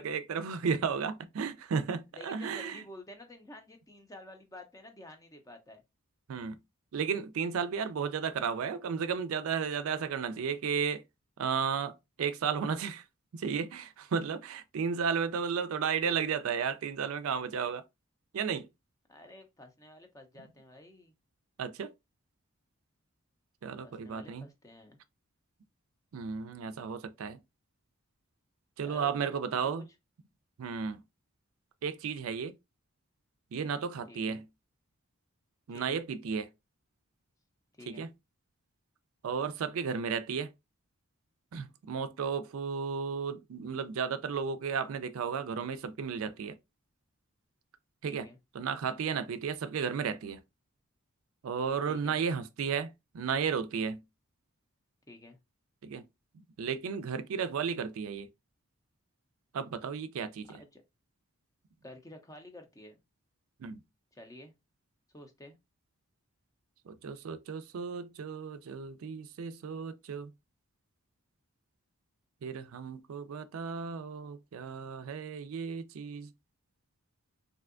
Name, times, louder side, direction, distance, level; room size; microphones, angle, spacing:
voice 1, 0.0-2.8 6.3-6.6 6.9-11.0 11.4-11.9 12.2-13.0 13.3-17.8 18.3-18.7 21.6-21.9 23.6-24.5 26.1-27.4 28.8-29.8 30.6-31.0 31.8-32.5 33.5-34.4 35.7-36.5 37.9-38.1 39.2-40.5 41.5-46.6 48.0-48.3 48.5-50.4 51.4-54.0 55.8-56.0 56.6-58.3 59.5-60.6 63.6-63.8 66.9-70.3 72.4-76.3, right 6 dB, 75° right, 0.4 m, -33 dB
voice 2, 2.1-5.8 19.1-21.1 23.8-25.0 28.8-29.8 34.1-34.4 35.7-36.0 37.8-38.1 48.1-48.4 51.9-52.2 55.1-55.4 60.5-60.8 61.8-63.0 64.1-64.5 65.1-65.6, left 1 dB, 15° left, 0.4 m, -51 dB
3.3 x 2.7 x 2.4 m
head